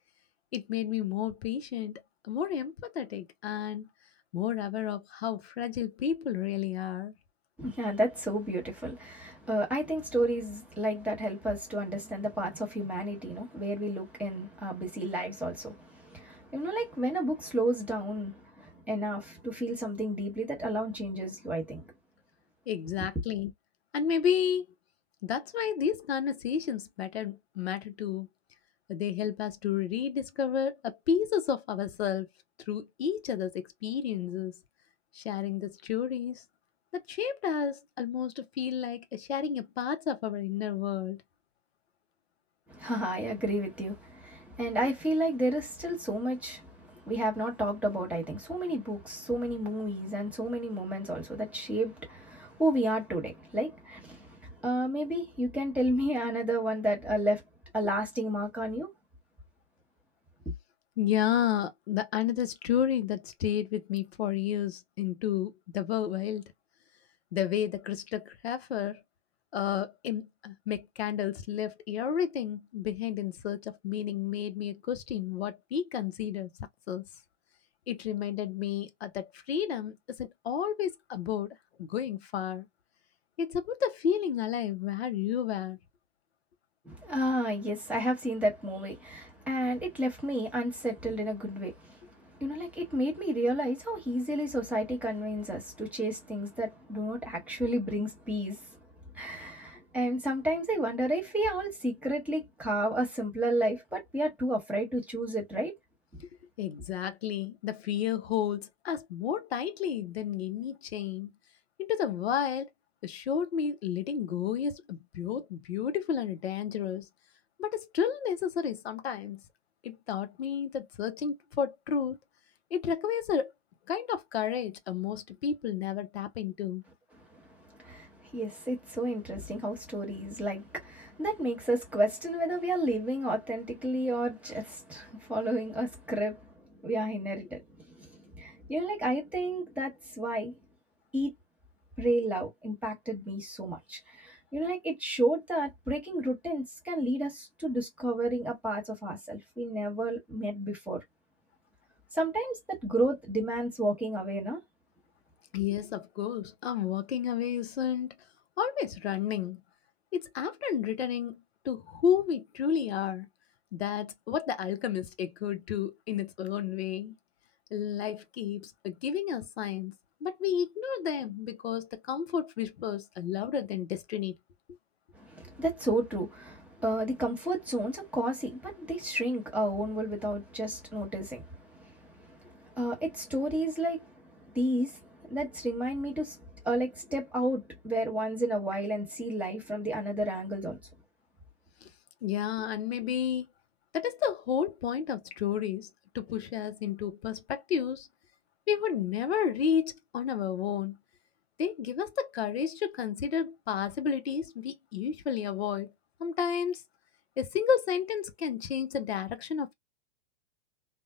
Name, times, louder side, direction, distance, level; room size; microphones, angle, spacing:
voice 1, 0.5-3.9 4.3-7.1 22.7-23.5 23.9-24.6 25.2-28.3 28.9-32.3 32.7-34.5 35.1-36.4 36.9-41.2 61.0-66.5 67.3-69.0 69.5-76.5 76.9-77.1 77.9-81.5 81.8-82.7 83.4-85.8 106.6-111.3 111.8-112.7 113.0-117.1 117.6-119.4 119.8-122.2 122.7-123.5 123.9-126.8 155.5-158.2 158.6-159.6 160.1-163.3 163.7-167.1 167.7-169.9 170.2-174.4 191.8-191.9 192.2-193.5 193.9-195.9 196.1-198.1 198.7-201.0 201.6-205.9 206.2-206.8 207.4-209.7, left 9 dB, 70° left, 0.5 m, -31 dB
voice 2, 7.6-21.9 23.0-23.1 42.7-57.4 57.7-58.9 86.8-98.7 99.1-105.7 106.1-106.2 127.8-136.5 136.8-140.5 141.1-141.3 142.0-151.0 152.1-154.6 175.1-186.4 186.6-190.8, right 1 dB, 5° right, 1.1 m, -31 dB
2.6 x 2.0 x 2.3 m
figure-of-eight pair, 105°, 32 cm